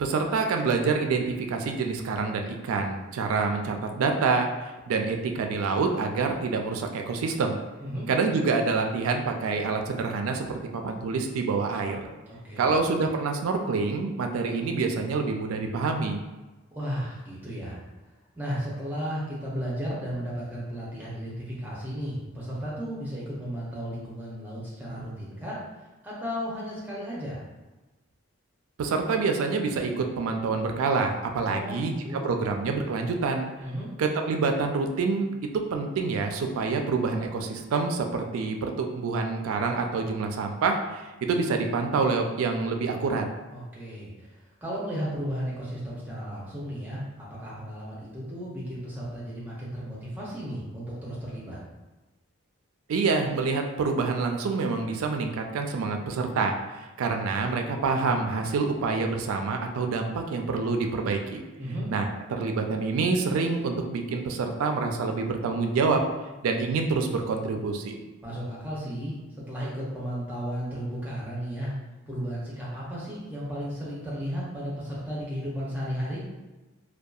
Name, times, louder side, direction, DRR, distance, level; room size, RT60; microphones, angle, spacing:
voice 1, 0.0-4.5 4.9-7.6 8.1-12.0 12.6-16.2 28.8-33.5 34.0-43.3 52.9-61.4 61.9-66.0 66.4-68.0, right 4 dB, 80° right, 4 dB, 0.3 m, -27 dB
voice 2, 12.3-12.7 16.7-17.8 18.3-25.6 26.0-27.4 31.5-32.4 33.6-33.9 43.5-51.6 61.6-61.9 68.2-69.2 69.5-71.7 72.1-76.2, equal, 10° right, -7 dB, 0.5 m, -34 dB
2.7 x 2.2 x 2.3 m, 1.1 s
head